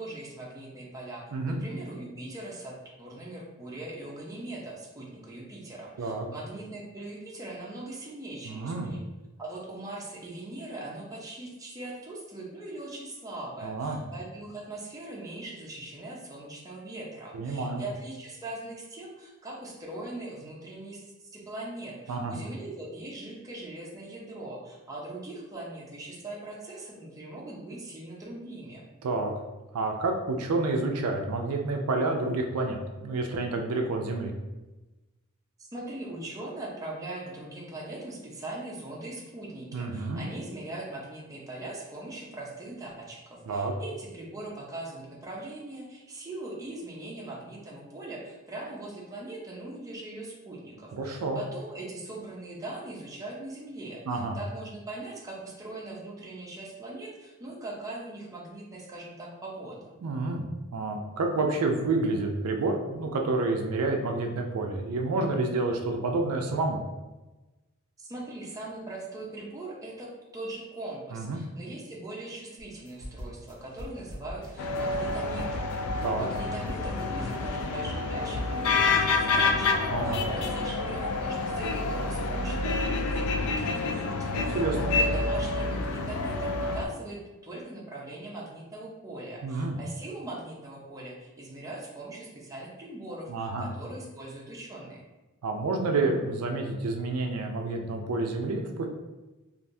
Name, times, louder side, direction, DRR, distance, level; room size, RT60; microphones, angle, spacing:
voice 1, 0.0-9.0 9.4-28.8 35.6-60.0 68.0-95.0, right 2 dB, 15° right, -4 dB, 0.6 m, -41 dB
voice 2, 8.5-8.9 13.6-14.0 17.3-17.8 22.1-22.3 29.0-29.3 29.7-34.3 39.7-40.2 43.5-43.7 50.9-51.4 54.1-54.4 60.0-60.4 60.7-66.8 71.1-71.4 76.0-76.3 79.9-80.2 84.3-84.9 89.4-89.8 93.3-93.7 95.4-98.9, right 3 dB, 75° right, 3 dB, 0.4 m, -29 dB
sound 1, 72.6-77.6, equal, 55° left, 1.1 m, -42 dB
sound 2, 74.6-86.9, left 3 dB, 75° left, 0.4 m, -28 dB
3.3 x 2.5 x 2.6 m, 1.1 s
head